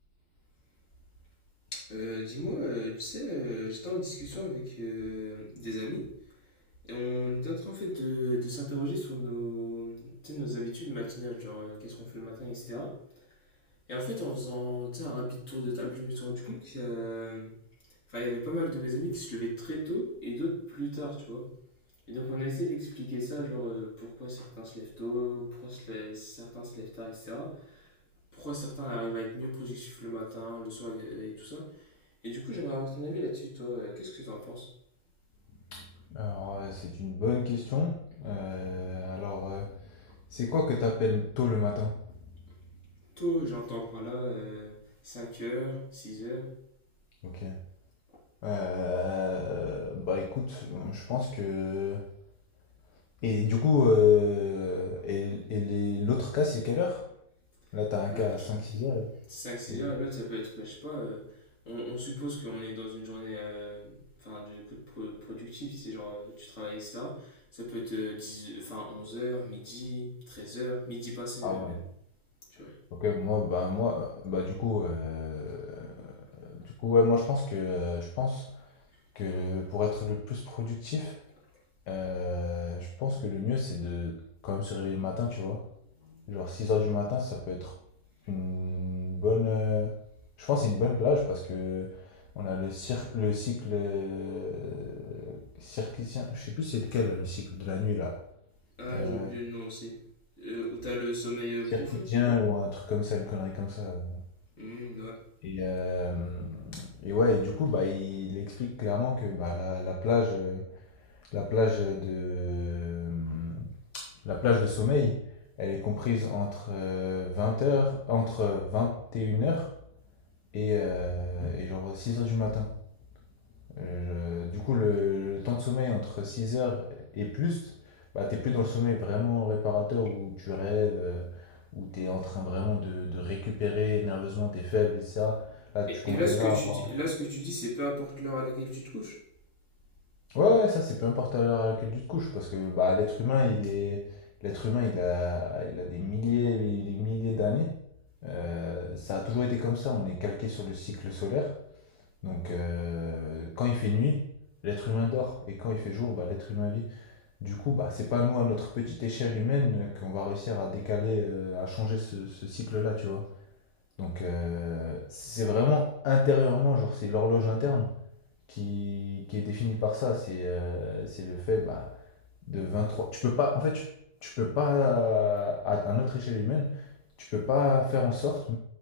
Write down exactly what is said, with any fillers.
Euh, dis-moi, euh, tu sais, euh, j'étais en discussion avec euh, des amis et on était en train en fait, de, de s'interroger sur nos, tu sais, nos habitudes matinales, genre euh, qu'est-ce qu'on fait le matin, et cetera. Et en fait, en faisant tu sais, un rapide tour de table, je me suis rendu compte qu'il y, a- enfin, il y avait pas mal de mes amis qui se levaient très tôt et d'autres plus tard, tu vois. Et donc on a essayé d'expliquer ça, genre euh, pourquoi certains se lèvent tôt, pourquoi se lèvent- certains se lèvent tard, et cetera. Pourquoi certains arrivent à être mieux productifs le matin, le soir et, et tout ça. Et du coup, j'aimerais avoir ton avis là-dessus, toi. euh, Qu'est-ce que tu en penses? Alors, euh, c'est une bonne question. Euh, alors, euh, c'est quoi que tu appelles tôt le matin? Tôt, j'entends par là euh, cinq heures, six heures. Ok. Euh, bah écoute, je pense que... Et du coup, euh, et, et les- l'autre cas, c'est quelle heure? Là, t'as un cas à cinq six heures. cinq six heures, là, ça peut être, je sais pas, euh, on, on suppose qu'on est dans une journée, euh, enfin, du coup, pro- productive, c'est genre, euh, tu travailles ça, ça peut être euh, dix enfin, onze heures, midi, treize heures, midi passé Ah même, ouais. même, tu vois. Ok, moi, bah, moi, bah, du coup, euh, du coup, ouais, moi, je pense que, euh, je pense que pour être le plus productif, euh, je pense que le mieux, c'est de quand même se réveiller le matin, tu vois. Genre six heures du matin, ça peut être une bonne, euh, je pense que c'est une bonne plage parce que on a le, cir- le cycle euh, circadien, je sais plus c'est lequel, le cycle de la nuit là. Ah, j'ai Euh, oublié le nom aussi. Euh, où t'as le sommeil euh, profond. Circadien ou un truc comme ça, une connerie comme ça. Hmm, ouais. Et, euh, et ouais, et du coup, bah, il explique clairement que bah, la, la plage, euh, la plage de, la plage de sommeil, elle est comprise entre euh, vingt heures, entre vingt et une heures et, euh, et genre six heures du matin. Euh, je- du coup, le, le temps de sommeil entre six heures et plus, bah, t'es plus dans le sommeil vraiment réparateur où tu rêves, euh, où t'es en train vraiment de, de récupérer nerveusement tes faibles et ça. Là, tu Et, et là, commences ce déjà que à tu dis, avoir. là, ce que tu dis, c'est peu importe l'heure à laquelle tu te couches. Ouais, ouais, ça c'est peu importe à l'heure à laquelle tu te couches parce que bah, l'être humain, il est, l'être humain, il a, il a des milliers et des milliers d'années. Euh, ça a toujours été comme ça, on est calqué sur le cycle solaire. Donc, euh, quand il fait nuit, l'être humain dort. Et quand il fait jour, bah, l'être humain vit. Du coup, bah, c'est pas nous, à notre petite échelle humaine, euh, qu'on va réussir à décaler, euh, à changer ce, ce cycle-là, tu vois. Donc, euh, c'est vraiment intérieurement, genre, c'est l'horloge interne qui, qui est définie par ça. C'est euh, c'est le fait bah, de vingt-trois. Tu peux pas, en fait, tu, tu peux pas, à, à notre échelle humaine, tu peux pas faire en sorte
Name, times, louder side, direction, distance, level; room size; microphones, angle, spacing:
voice 1, 1.7-6.1 6.8-12.9 13.9-17.6 18.1-21.5 22.1-27.9 28.3-31.9 32.2-34.7 42.5-42.6 43.1-46.5 58.1-58.5 59.3-71.8 72.5-72.7 78.9-79.0 98.8-100.0 100.4-102.0 104.6-105.2 113.3-113.4 135.9-139.2, left 1 dB, 40° left, 2.8 m, -36 dB
voice 2, 35.7-42.0 47.2-47.6 48.4-52.1 53.2-57.1 57.7-59.1 59.7-59.9 71.4-71.8 72.6-78.6 79.1-81.2 81.9-85.7 86.3-87.8 88.3-90.0 90.4-98.2 98.9-99.4 101.7-104.2 105.4-110.8 111.3-115.3 115.6-119.8 120.5-122.7 123.7-136.8 140.3-147.8 148.2-151.6 152.2-154.3 154.6-157.1 157.4-163.3 164.0-167.9 168.5-172.0 172.5-173.9 174.2-176.9 177.2-178.6, left 4 dB, 65° left, 1.2 m, -29 dB
8.2 x 5.9 x 3.0 m
omnidirectional pair, 2.1 m